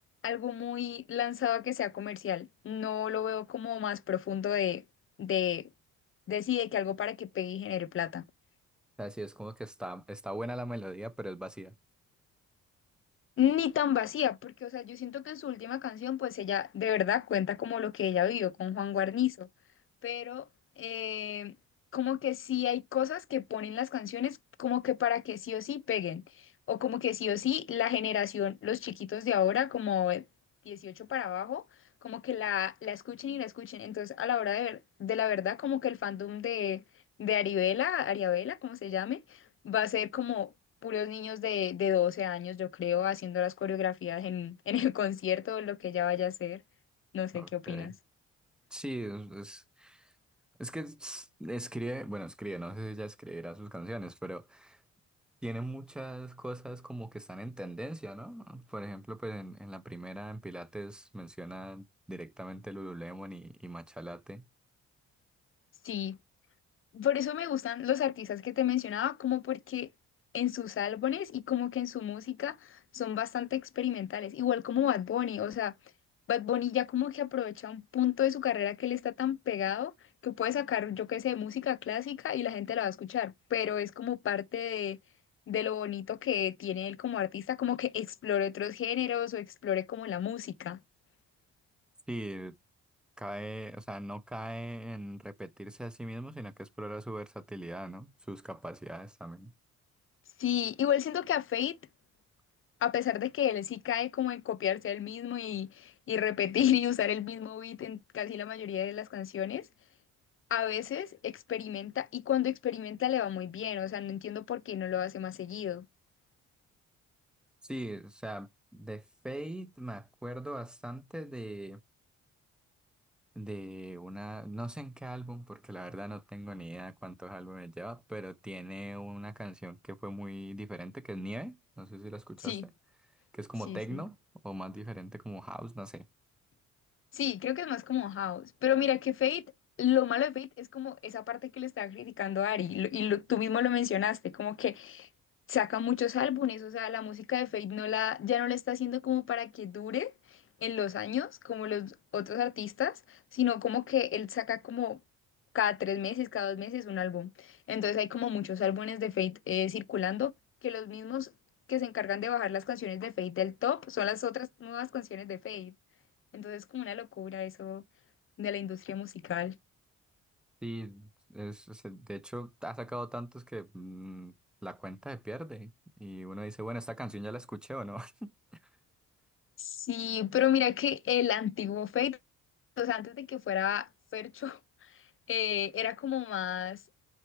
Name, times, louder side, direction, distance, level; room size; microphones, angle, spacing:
voice 1, 0.2-4.8 5.2-5.7 6.3-8.2 13.4-19.5 20.0-20.4 20.8-21.5 21.9-30.2 30.7-31.6 32.0-36.8 37.2-40.5 40.8-46.6 47.1-47.9 65.8-66.2 66.9-69.9 70.3-75.7 76.3-79.9 80.2-85.0 85.5-90.8 100.4-101.8 102.8-109.7 110.5-115.8 132.4-132.6 133.7-134.0 137.1-139.4 139.8-145.1 145.5-150.1 150.6-155.0 155.5-160.3 160.6-161.3 161.7-165.7 166.3-167.8 168.4-169.5 179.6-182.2 182.8-184.6 185.3-186.8, left 10 dB, 45° left, 0.5 m, -31 dB
voice 2, 9.0-11.7 47.3-47.9 48.7-50.1 50.6-54.8 55.4-64.5 92.1-92.5 93.2-99.5 117.7-121.8 123.4-132.7 133.3-134.2 134.4-136.1 170.6-174.3 174.6-175.7 176.0-178.3, right 1 dB, 5° right, 0.7 m, -41 dB
4.9 x 4.4 x 4.5 m
cardioid pair, 90°, 30 cm